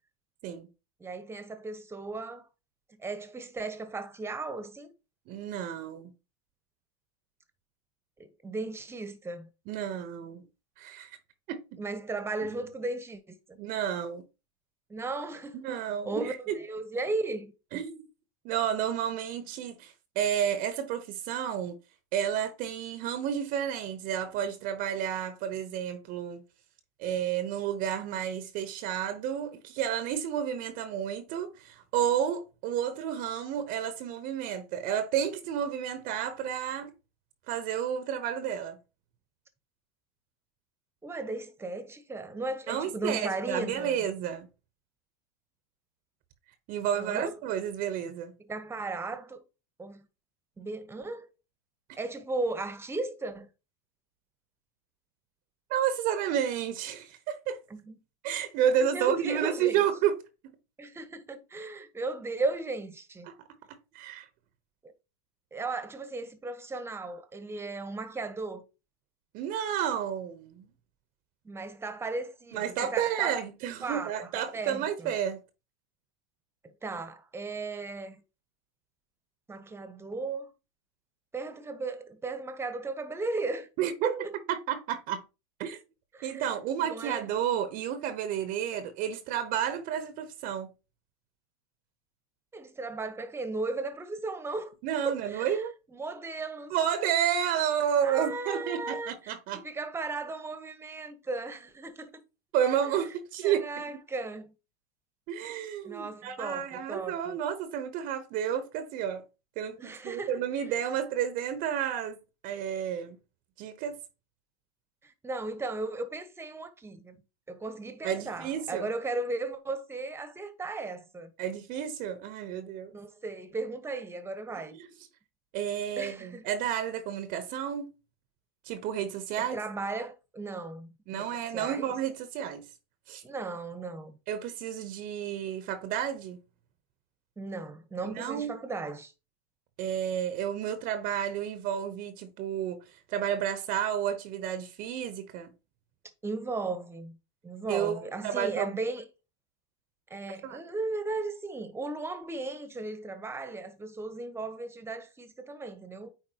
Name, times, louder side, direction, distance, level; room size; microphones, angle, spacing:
voice 1, 1.0-2.5 3.0-4.9 8.2-9.5 11.8-13.3 14.9-15.6 16.0-17.5 41.0-44.0 46.9-47.3 48.5-49.4 49.8-50.1 50.6-51.3 51.9-53.5 57.7-58.0 58.7-59.8 60.8-63.3 64.8-64.9 65.5-68.6 71.4-73.4 73.8-75.1 76.6-78.2 79.5-80.5 81.3-83.7 84.0-84.4 86.1-87.3 92.5-94.7 95.0-96.7 98.0-102.2 102.6-103.2 103.4-104.5 105.8-107.4 109.8-110.7 115.0-117.2 117.5-121.3 122.9-124.8 126.0-126.5 129.4-131.3 131.5-131.9 133.2-134.2 137.4-139.1 146.2-147.2 147.4-149.1 150.1-156.1, right 3 dB, 15° right, 1.1 m, -36 dB
voice 2, 5.3-6.1 9.7-10.5 10.8-11.1 11.5-11.8 13.6-14.2 15.6-16.6 17.7-18.1 18.4-21.8 22.1-26.4 27.0-36.9 37.5-38.8 42.7-44.5 46.7-48.3 55.7-57.6 58.2-60.2 63.3-63.4 63.7-64.3 69.3-70.7 72.5-75.4 83.8-84.1 84.5-85.2 85.6-85.8 86.2-90.7 94.8-95.8 96.7-99.6 102.5-104.0 105.3-109.2 109.6-112.2 112.4-113.2 113.6-114.0 118.0-118.9 121.4-122.9 124.7-124.9 125.5-127.9 128.6-129.6 131.1-132.6 133.1-133.2 134.3-136.4 138.0-138.5 139.8-142.8 143.1-145.5 147.7-148.7 150.4-150.6, right 9 dB, 50° right, 0.9 m, -31 dB
9.0 x 4.2 x 2.9 m
hypercardioid pair, 105°, 18 cm